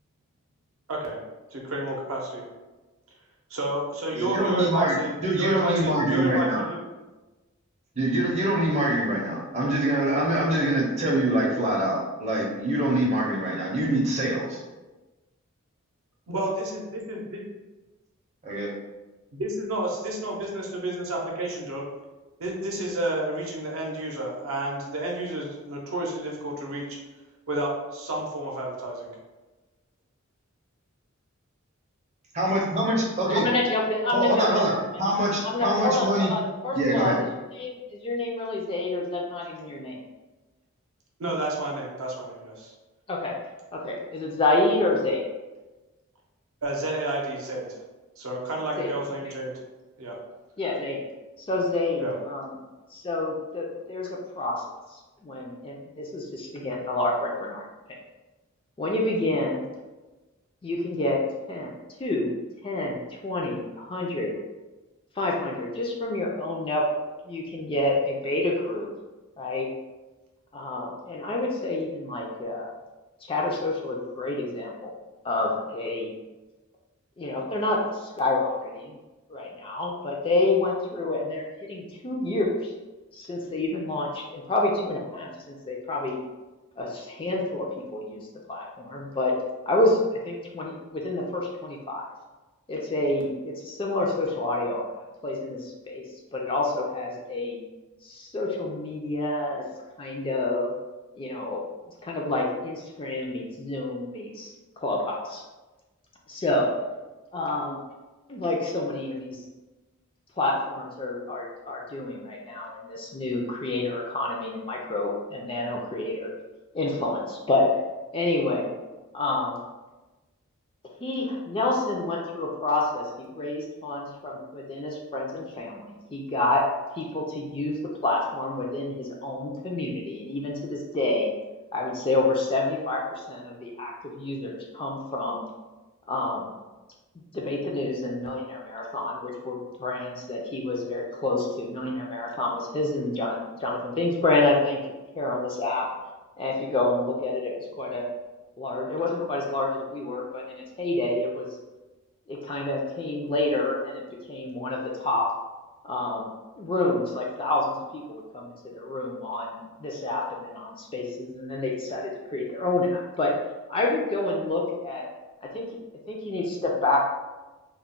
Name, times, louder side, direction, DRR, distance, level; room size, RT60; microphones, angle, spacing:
voice 1, 0.9-1.2 1.5-2.4 3.5-6.8 16.3-17.4 19.4-21.8 22.4-27.0 27.5-29.1 41.2-42.7 46.6-47.8 48.2-49.5 50.0-50.2 52.0-52.1, right 1 dB, 75° right, -1 dB, 0.6 m, -30 dB
voice 2, 4.1-5.0 5.2-6.6 8.0-14.6 18.4-18.7 32.4-33.5 34.1-34.7 35.0-36.3 36.8-37.2, right 1 dB, 30° right, -3 dB, 0.5 m, -24 dB
voice 3, 33.3-34.7 34.9-35.1 35.4-37.3 37.5-40.0 43.1-43.3 43.7-45.2 48.8-48.9 50.6-51.0 51.4-52.5 52.9-54.1 54.4-54.6 54.9-57.7 58.8-59.6 60.6-61.2 61.5-61.7 62.0-62.3 62.6-64.3 65.2-68.9 69.4-69.7 70.5-72.7 73.2-74.9 75.2-76.1 77.2-78.9 79.3-82.7 83.1-86.2 86.8-87.7 87.9-89.3 89.7-92.1 92.7-94.9 95.2-96.0 96.3-97.6 98.0-99.6 100.0-100.7 101.2-101.6 102.0-105.4 106.3-106.7 107.3-107.8 108.3-109.4 110.4-116.3 116.7-117.7 118.1-118.7 119.1-119.6 121.0-126.6 126.9-127.8 128.0-131.3 131.7-135.4 136.1-136.5 137.3-144.8 145.1-145.8 146.4-148.0 148.6-151.5 152.3-154.0 154.3-155.2 155.8-156.3 156.6-163.3 163.7-165.0 165.5-165.7 166.1-167.0, left 2 dB, 25° left, -2 dB, 0.3 m, -28 dB
2.3 x 2.0 x 3.6 m, 1.1 s
head